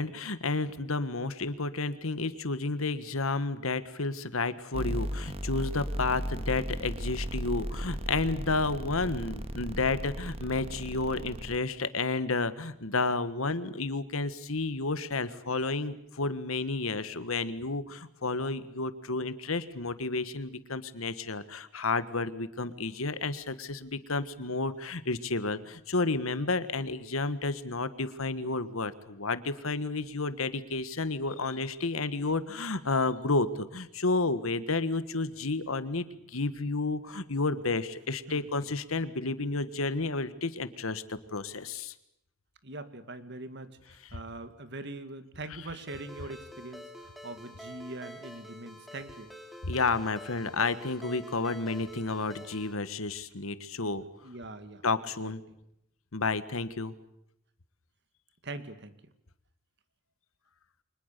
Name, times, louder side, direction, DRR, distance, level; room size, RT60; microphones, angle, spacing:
voice 1, 0.0-41.9 49.6-54.0 54.8-55.4 56.1-56.9, left 3 dB, 80° left, 13 dB, 1.6 m, -31 dB
sound 1, 4.7-11.6, equal, 30° right, 1.9 m, -36 dB
voice 2, 42.6-49.3 54.2-54.9 55.2-55.3 58.4-59.0, right 2 dB, 55° right, 11 dB, 2.1 m, -42 dB
Ringtone, 45.9-52.7, equal, ahead, 2.8 m, -47 dB
30.0 x 25.0 x 6.8 m, 0.78 s
head